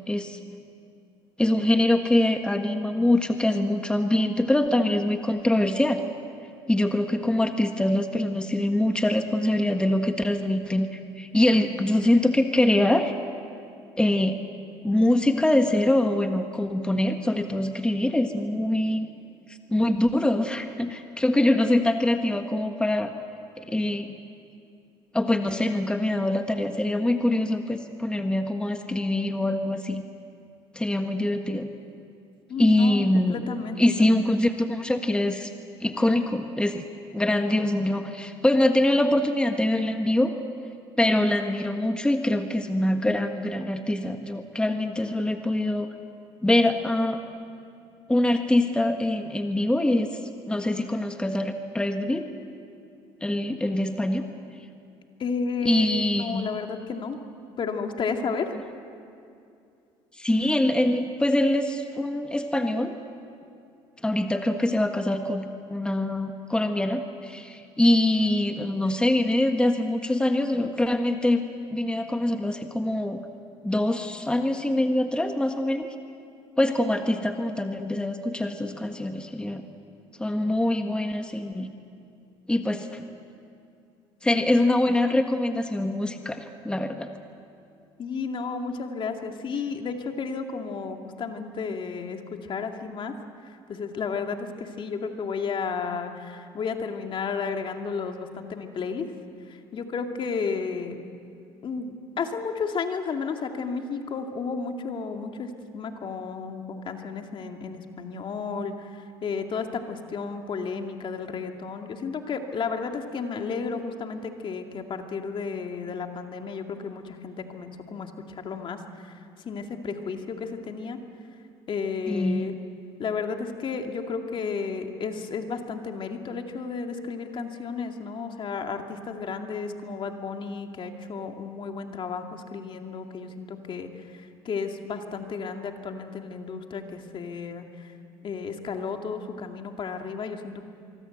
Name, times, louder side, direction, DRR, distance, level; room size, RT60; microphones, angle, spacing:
voice 1, 0.1-0.4 1.4-6.0 6.7-13.1 14.0-14.4 14.8-19.1 19.5-23.1 23.6-24.1 25.1-30.0 30.7-31.7 32.6-33.4 33.8-35.5 35.8-36.9 37.1-40.3 41.0-45.9 46.4-47.2 48.1-50.2 50.5-52.3 53.2-54.2 55.6-56.5 60.2-63.0 64.0-71.4 71.7-73.2 73.6-75.9 76.6-79.6 80.2-81.7 82.5-83.0 84.2-87.1 122.1-122.5, left 1 dB, 10° left, 6 dB, 1.5 m, -24 dB
voice 2, 32.5-34.4 55.2-55.9 56.2-57.2 57.6-58.5 88.0-93.1 93.7-99.1 99.7-101.0 101.6-108.7 109.2-119.1 119.5-121.0 121.7-122.6 123.0-133.9 134.4-137.9 138.2-140.6, left 5 dB, 50° left, 4 dB, 2.4 m, -32 dB
24.5 x 24.0 x 8.0 m, 2.5 s
supercardioid pair, 80°, 11 cm